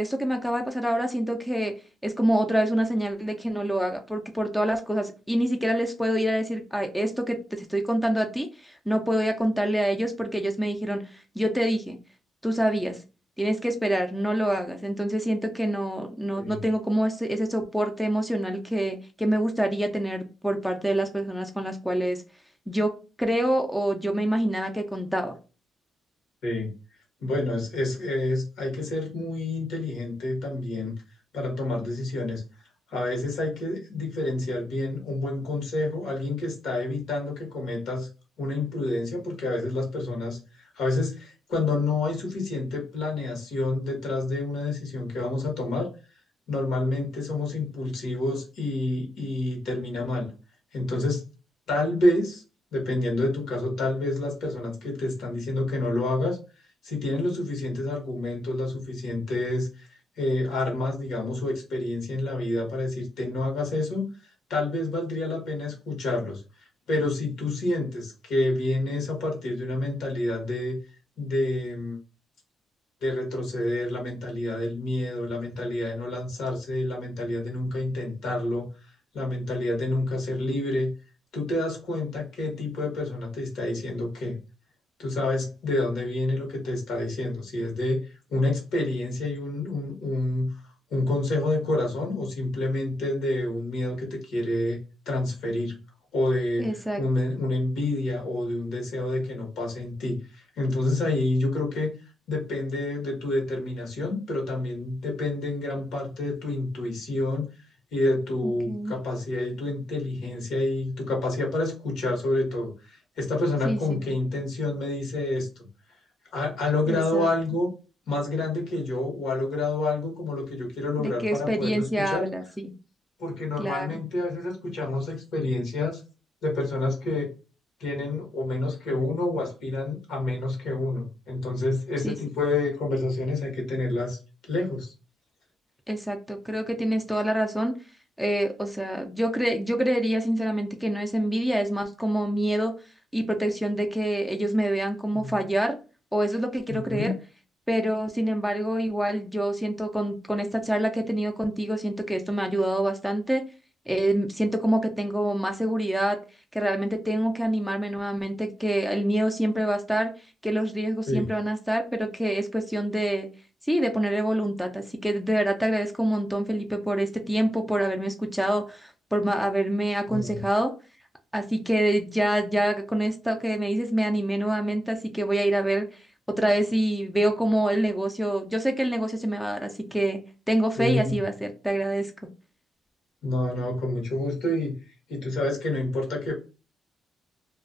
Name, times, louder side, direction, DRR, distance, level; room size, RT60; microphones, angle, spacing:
voice 1, 0.0-1.7 2.0-12.0 12.4-13.0 13.4-22.2 22.7-22.9 23.2-25.3 96.6-97.0 108.4-108.9 113.6-114.1 116.9-117.3 121.0-122.7 123.6-124.0 132.0-132.2 135.9-137.7 138.2-142.7 143.1-145.8 146.1-147.1 147.7-153.4 153.9-156.2 156.5-160.1 160.4-163.3 163.7-170.7 171.3-175.8 176.3-180.2 180.5-182.1, right 1 dB, ahead, 4 dB, 0.4 m, -26 dB
voice 2, 26.4-26.7 27.2-31.0 31.3-32.4 32.9-38.1 38.4-45.9 46.5-50.3 50.7-51.2 51.7-52.4 52.7-56.4 56.8-59.9 60.2-64.1 64.5-66.4 66.9-70.8 71.2-72.0 73.0-78.7 79.1-80.9 81.3-84.4 85.0-88.0 88.3-90.5 90.9-94.8 95.1-95.8 96.1-101.9 102.3-107.5 107.9-115.5 116.3-117.7 118.1-122.3 123.2-126.0 126.4-127.3 127.8-134.2 134.5-134.9 145.1-145.3 146.7-147.1 161.1-161.3 170.1-170.4 180.8-181.1 183.2-184.8 185.1-186.3, left 2 dB, 75° left, 0 dB, 1.0 m, -28 dB
2.4 x 2.2 x 2.4 m, 0.33 s
cardioid pair, 90°, 0 cm